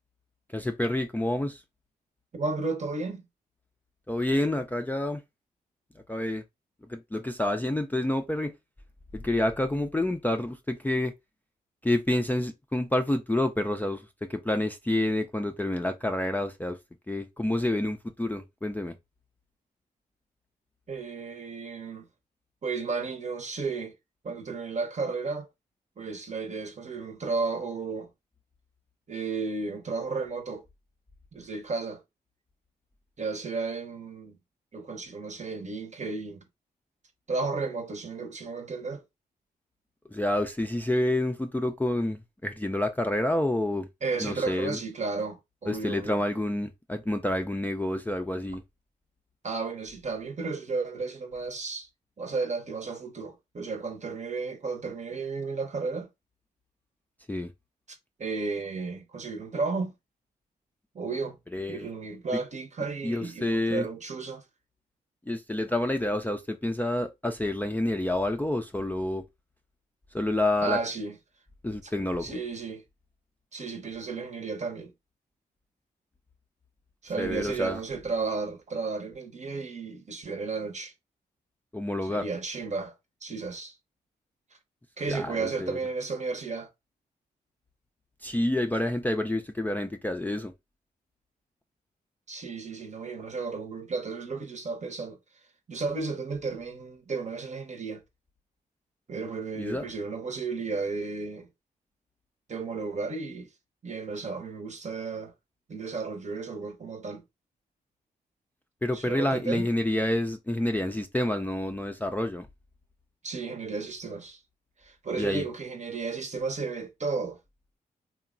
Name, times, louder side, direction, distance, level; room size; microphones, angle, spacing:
voice 1, 0.5-1.6 4.1-5.2 6.1-6.4 6.9-8.5 9.1-11.1 11.8-16.8 17.1-18.9 40.1-43.9 44.2-44.8 45.7-48.6 57.3-57.5 61.5-61.9 63.0-63.9 65.3-69.2 70.1-70.8 71.6-72.3 77.2-77.8 81.7-82.3 85.1-85.8 88.2-90.5 99.6-99.9 108.8-112.5 115.2-115.5, left 1 dB, 10° left, 0.4 m, -28 dB
voice 2, 2.3-3.2 20.9-22.0 22.6-23.9 24.2-25.5 26.0-28.1 29.1-30.6 31.3-32.0 33.2-34.4 34.7-36.4 37.3-39.0 44.0-46.2 49.4-51.9 52.2-56.1 58.2-59.9 60.9-61.4 61.7-64.4 70.6-71.1 71.8-71.9 72.2-72.8 73.5-74.9 77.0-80.9 82.0-83.0 83.2-83.8 85.0-86.7 92.3-95.2 95.7-98.0 99.1-101.5 102.5-103.5 103.8-105.3 105.7-107.2 108.9-109.7 113.2-114.4 114.8-117.4, right 4 dB, 40° right, 0.8 m, -33 dB
2.9 x 2.2 x 2.5 m
supercardioid pair, 45°, 18 cm